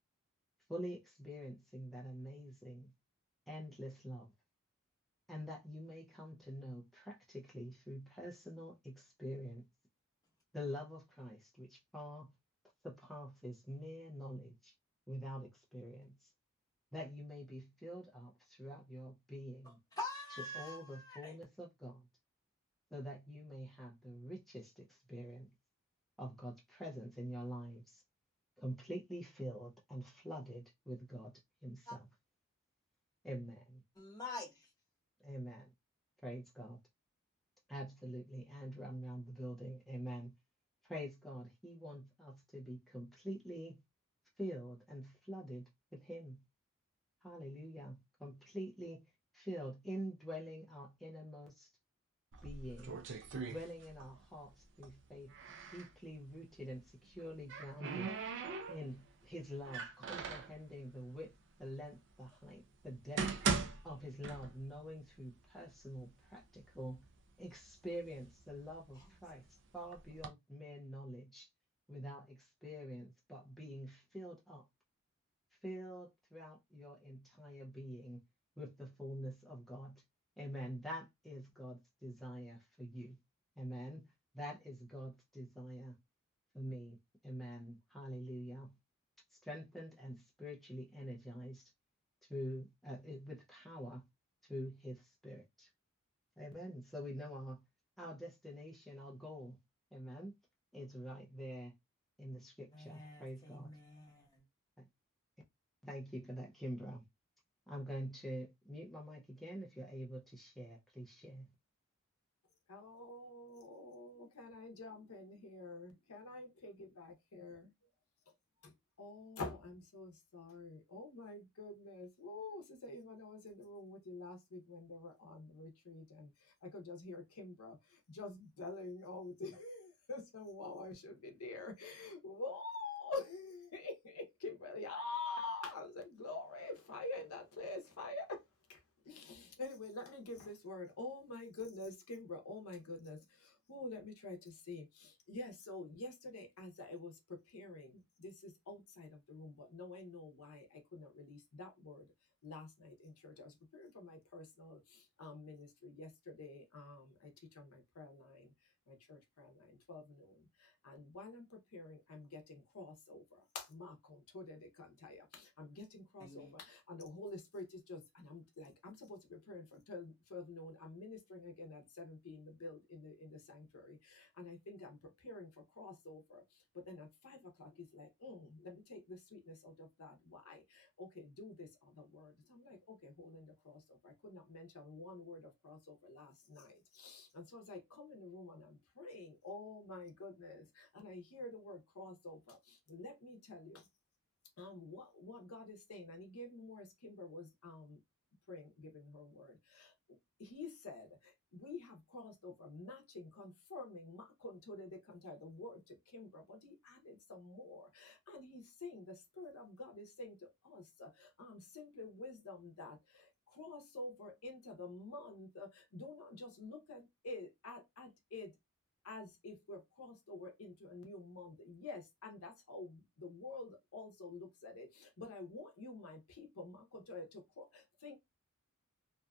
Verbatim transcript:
fully experiencing that amazing, endless love, and that you may come to know practically through personal experience the love of Christ, which far surpasses mere knowledge without experience, that you may be filled up throughout your being to all the fullness of God, so that you may have the richest experience of God's presence in your lives, completely filled and flooded with God himself. Amen. My. Amen. Praise God. Absolutely. And run around the building. Amen. Praise God. He wants us to be completely filled and flooded with him. Hallelujah. Completely filled, indwelling our innermost being, or take three. Dwelling in our hearts through faith, deeply rooted and securely grounded in his love, comprehending the width, the length, the height, the depth of his love, knowing through personal, practical experience the love of Christ, far beyond mere knowledge without experience, but being filled up, filled throughout your entire being with the fullness of God. Amen. That is God's desire for you. Amen. That is God's desire for me. Amen. Hallelujah. Strengthened and spiritually energized through uh, with power through his Spirit. Amen. So we know our, our destination, our goal, amen, is right there in the scripture. Yes, praise amen. God. Thank you for that, Kimbra. I'm going to mute my mic again. If you're able to share, please share. Oh, can I jump in here? Can I piggyback here? Oh, I'm so sorry. Oh my goodness. Oh, Sister Yvonne, I was in the room with you last week when they were on the retreat, and I could just hear Kimbra just belling out. So, wow, I should be there. Whoa! Kimbra, yeah! I was like, glory, fire in that place, fire. Anyway, let me give this word. Oh my goodness, Kimbra, oh my goodness. Oh, let me try to see. Yes, so yesterday as I was preparing, this is outside of the room, but now I know why I could not release that word last night in church. I was preparing for my personal um, ministry yesterday. Um, I teach on my prayer line, my church prayer line, twelve noon. And while I'm preparing, I'm getting crossover. I'm getting crossover. And the Holy Spirit is just, and I'm like, I'm supposed to be praying for twelve noon. I'm ministering again at seven p.m. in the build in the in the sanctuary, and I think I'm preparing for crossover. But then at five o'clock, he's like, mm, let me take the sweetness out of that. Why? Okay, do this other word. So I'm like, okay, holding the crossover. I could not mention one word of crossover last night. And so as I come in the room and I'm praying, oh my goodness, and I hear the word crossover. Let me tell you, um, what, what God is saying, and he gave me more as Kimber was um praying, giving her word. He said, we have crossed over, matching, confirming, the word to Kimbra, but he added some more. And he's saying, the Spirit of God is saying to us, um, simply wisdom, that crossover into the month, uh, do not just look at it, at, at it as if we're crossed over into a new month. Yes, and that's how the world also looks at it. But I want you, my people, Makotoya, to think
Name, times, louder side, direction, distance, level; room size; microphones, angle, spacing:
voice 1, 0.7-2.9 3.5-4.3 5.3-9.6 10.5-12.3 12.8-14.7 15.1-16.3 16.9-19.8 20.5-22.1 22.9-25.5 26.2-28.0 28.6-32.1 33.2-33.8 35.2-35.7 36.2-36.8 37.7-40.4 40.9-43.8 44.4-46.4 47.2-49.1 49.3-51.7 52.4-53.0 53.5-55.4 55.7-58.1 58.7-63.4 63.8-67.1 67.4-71.5 71.9-74.7 75.6-78.2 78.6-80.0 80.4-83.2 83.6-86.0 86.5-87.0 87.2-88.8 89.3-91.7 92.3-94.1 94.4-95.7 96.4-97.7 98.0-99.6 99.9-100.3 100.7-101.7 102.2-103.8 104.8-104.9 105.8-107.1 107.7-111.5, equal, ahead, 0.5 m, -47 dB
voice 2, 20.0-21.4 31.9-32.0 34.0-34.5 102.7-104.4 166.2-166.5, left 2 dB, 15° left, 0.9 m, -46 dB
sound 1, 52.3-54.2 54.5-55.9 57.0-59.1 59.6-60.6 61.3-61.4 62.1-62.2 62.8-64.8 65.1-65.2 66.0-66.1 66.4-67.1 67.6-69.3 69.9-70.3, right 4 dB, 55° right, 0.4 m, -40 dB
voice 3, 112.7-117.7 118.6-118.7 119.0-152.1 152.4-158.5 158.9-193.9 194.6-198.0 198.5-218.5 219.0-228.2, left 3 dB, 80° left, 0.7 m, -49 dB
2.6 x 2.4 x 2.2 m
head